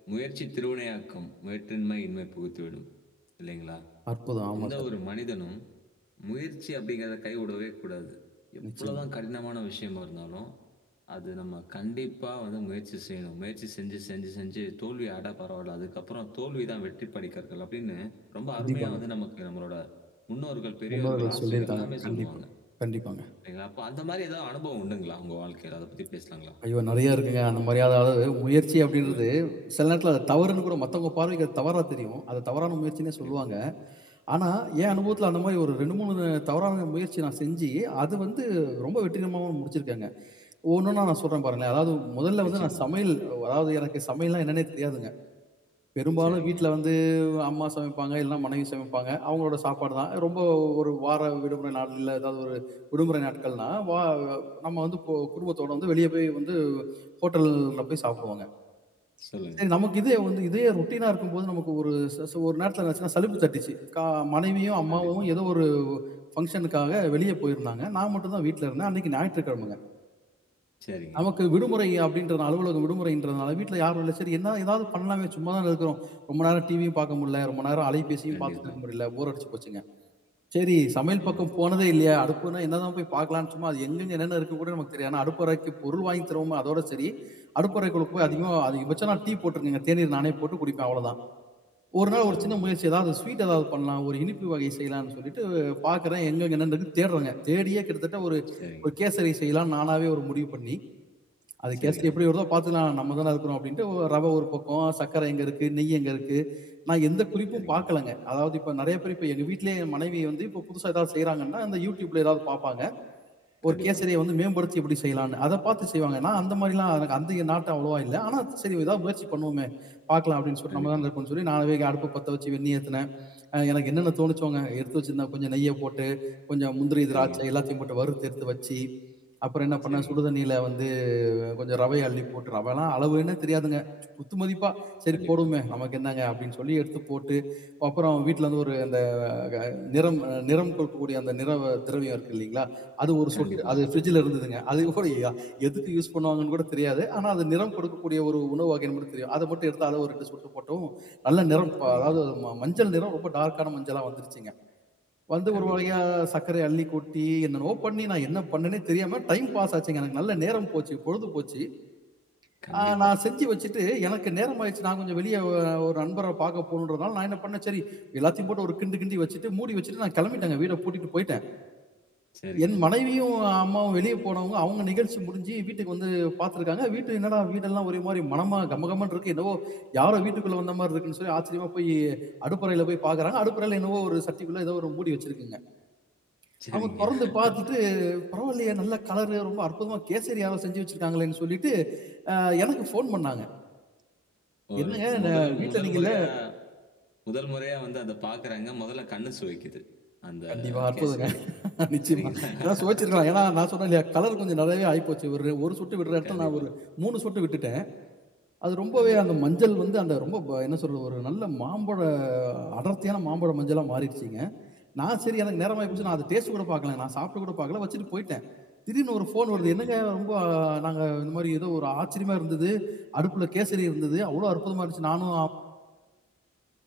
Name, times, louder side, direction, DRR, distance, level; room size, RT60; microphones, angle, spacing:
voice 1, 0.1-2.9 3.4-3.8 4.5-5.7 6.2-8.2 8.5-10.6 11.1-19.9 20.3-22.5 23.4-26.6 29.0-29.3 33.2-33.4 34.8-35.1 42.4-43.0 46.2-46.7 59.2-59.6 64.9-65.3 70.8-71.3 78.3-78.8 81.2-81.4 88.2-88.4 92.2-92.7 98.6-98.9 101.8-102.1 107.5-107.8 113.7-114.0 120.7-121.1 127.1-127.4 129.9-130.2 135.1-135.5 143.3-144.2 151.8-152.2 155.5-155.9 162.6-163.1 172.4-172.8 186.6-187.6 194.7-196.5 197.3-199.8 200.2-201.4 202.1-202.9 206.2-206.7 209.0-209.3 215.8-216.2 219.6-219.9, left 2 dB, 50° left, 3 dB, 1.5 m, -36 dB
voice 2, 4.1-4.7 8.6-9.0 18.6-19.0 20.9-22.3 22.8-23.3 26.6-33.7 34.3-40.1 40.6-45.1 46.0-52.6 52.9-56.8 57.2-58.5 59.6-66.0 66.4-69.8 71.1-76.0 76.3-79.4 79.7-79.8 80.5-87.1 87.5-91.1 91.9-98.4 98.8-100.8 101.6-106.5 106.9-112.9 113.6-119.7 120.1-123.1 123.5-126.2 126.5-129.0 129.4-133.8 134.3-134.8 135.1-137.4 137.8-142.7 143.0-150.3 150.7-150.9 151.2-154.5 155.3-161.7 162.7-167.8 168.1-171.4 172.5-185.6 186.7-191.9 192.3-193.5 194.8-196.3 200.5-201.4 201.8-206.7 207.0-207.9 208.6-214.5 214.9-218.4 218.9-222.8 223.1-225.5, right 1 dB, 20° right, 6 dB, 1.2 m, -26 dB
27.0 x 23.0 x 7.6 m, 1.3 s
head